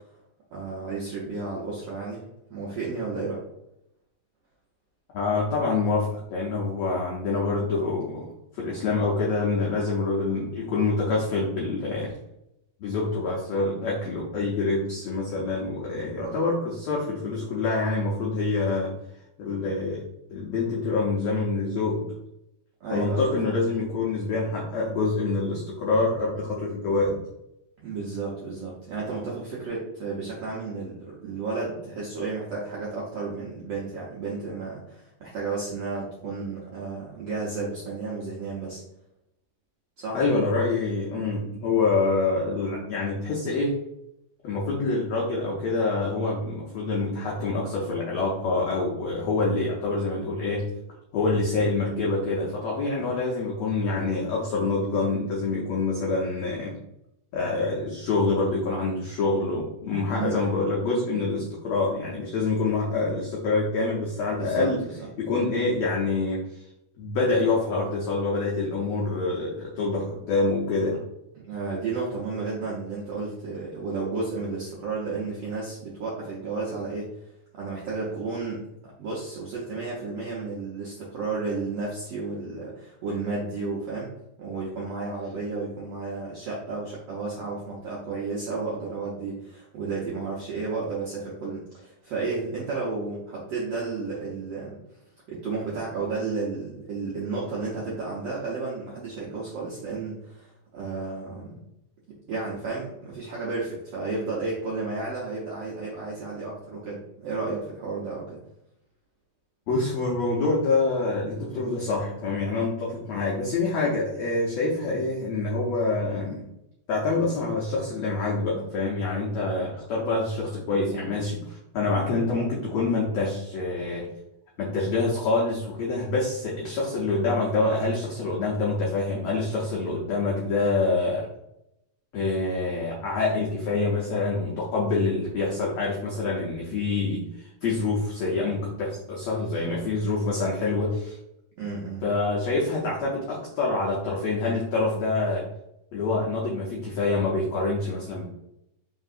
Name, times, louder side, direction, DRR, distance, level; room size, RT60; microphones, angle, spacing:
voice 1, 0.5-2.2 2.5-3.4 22.8-23.5 27.8-38.8 40.0-40.2 60.1-60.5 64.3-65.1 71.4-77.1 77.6-78.7 79.0-84.1 84.4-94.8 95.3-101.6 102.1-108.4 141.6-142.0, right 4 dB, 90° right, -5 dB, 1.3 m, -32 dB
voice 2, 5.1-8.2 8.5-12.1 12.8-18.9 19.4-22.1 22.9-27.2 40.1-43.7 44.4-50.7 51.1-56.8 57.3-64.8 65.2-66.6 67.0-71.0 109.7-116.4 116.9-124.1 124.6-131.2 132.1-141.2 142.0-145.4 145.9-148.2, left 3 dB, 80° left, -4 dB, 1.5 m, -26 dB
4.5 x 3.8 x 2.5 m, 0.84 s
omnidirectional pair, 4.0 m